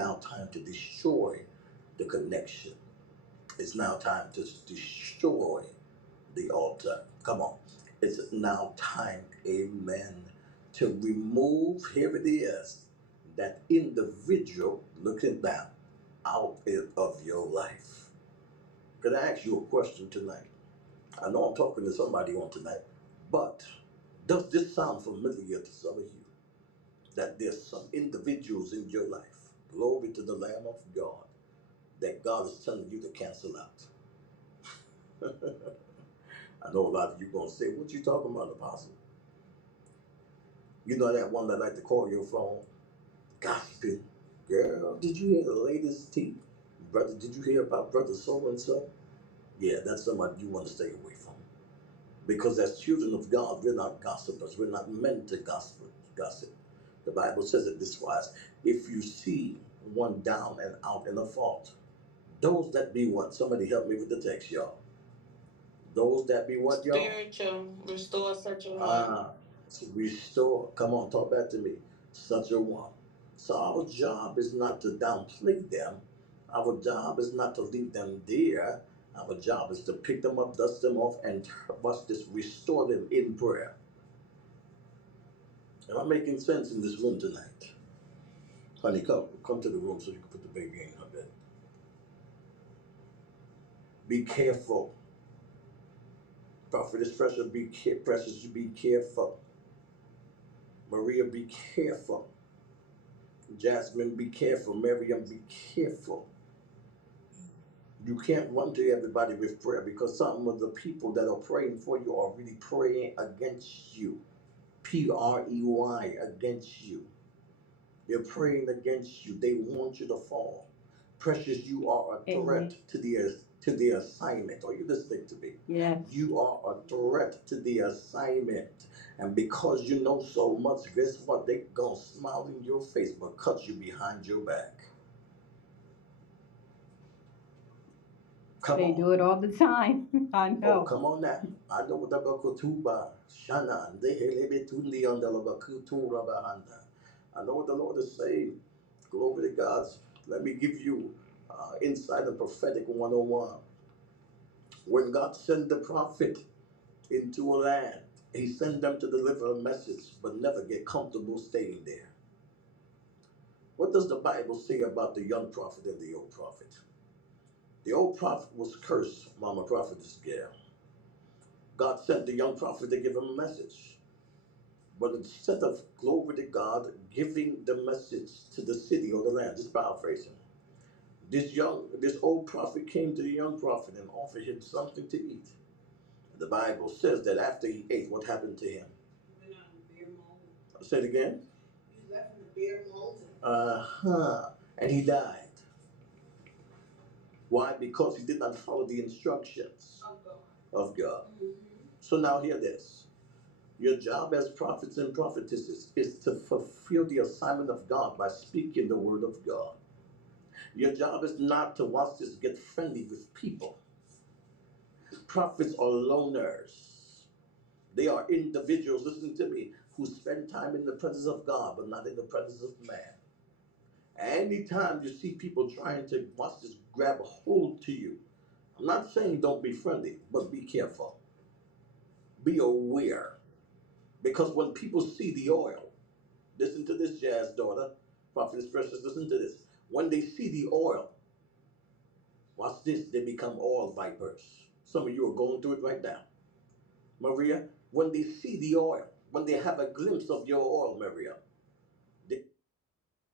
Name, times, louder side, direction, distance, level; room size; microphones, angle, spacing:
voice 1, 0.0-1.4 2.1-2.6 3.6-4.2 4.7-5.6 6.4-7.0 7.2-7.5 8.0-9.2 9.4-10.1 10.7-12.6 13.4-14.7 15.0-15.6 16.2-17.7 19.0-20.3 21.2-22.8 23.3-23.5 24.3-25.6 25.8-25.9 27.2-27.5 27.9-29.2 29.7-30.0 30.3-30.6 31.0-31.1 32.0-32.8 33.2-33.6 35.4-35.5 36.3-36.4 36.7-37.1 37.3-38.8 40.9-42.6 43.4-43.9 44.5-46.3 46.9-48.8 49.6-50.9 52.3-54.2 54.6-55.2 55.5-55.6 56.2-56.3 57.2-58.2 58.6-59.5 59.9-61.5 62.4-64.7 66.0-67.1 68.8-69.3 69.9-71.7 72.3-72.9 73.5-74.7 75.0-75.9 76.5-78.7 79.1-79.8 80.0-83.7 85.9-87.3 88.8-89.2 89.5-90.0 90.6-90.8 94.1-94.8 96.7-98.2 98.5-99.3 100.9-102.2 103.6-105.2 105.5-106.2 108.0-110.7 111.0-112.3 112.7-114.1 114.9-116.6 116.8-117.0 118.1-120.6 121.2-122.6 122.9-123.3 123.7-125.0 126.1-128.6 129.2-133.1 133.4-133.5 133.8-134.6 138.6-139.0 140.6-141.4 141.7-143.1 143.5-146.5 147.4-148.5 149.1-149.8 150.3-151.1 151.5-153.5 154.9-156.3 157.1-158.0 158.3-159.7 160.3-162.0 163.8-166.5 167.9-169.1 169.4-169.8 170.3-170.5 171.8-173.5 175.0-175.2 175.5-175.7 176.0-176.8 177.2-178.2 178.7-180.2 181.3-182.7 182.9-183.8 184.1-184.2 184.7-184.9 185.1-185.3 186.5-188.8 190.9-191.3 192.1-192.3 192.6-193.1 193.4-194.4 194.8-195.4 197.5-199.6 200.0-200.1 200.7-201.5 202.1-202.7 203.8-205.6 206.0-206.6 206.9-209.7 210.8-212.1 212.4-212.5 212.8-213.0 215.3-215.5 215.8-216.5 218.0-219.6 220.0-222.0 222.3-222.4 222.9-223.0 224.2-226.5 227.0-227.2 227.5-228.1 228.8-231.1 232.5-233.3 234.2-235.8 236.6-237.8 238.4-238.9 239.2-239.5 239.9-241.0 242.6-244.3 244.9-246.1 247.2-247.6 247.9-249.0 249.3-251.3, right 4 dB, 45° right, 0.6 m, -30 dB
voice 2, 66.9-69.2, equal, 15° right, 1.1 m, -35 dB
voice 3, 122.3-122.7 125.7-126.0 138.8-140.8, left 8 dB, 70° left, 0.6 m, -26 dB
2.2 x 2.1 x 3.6 m
cardioid pair, 90°, 30 cm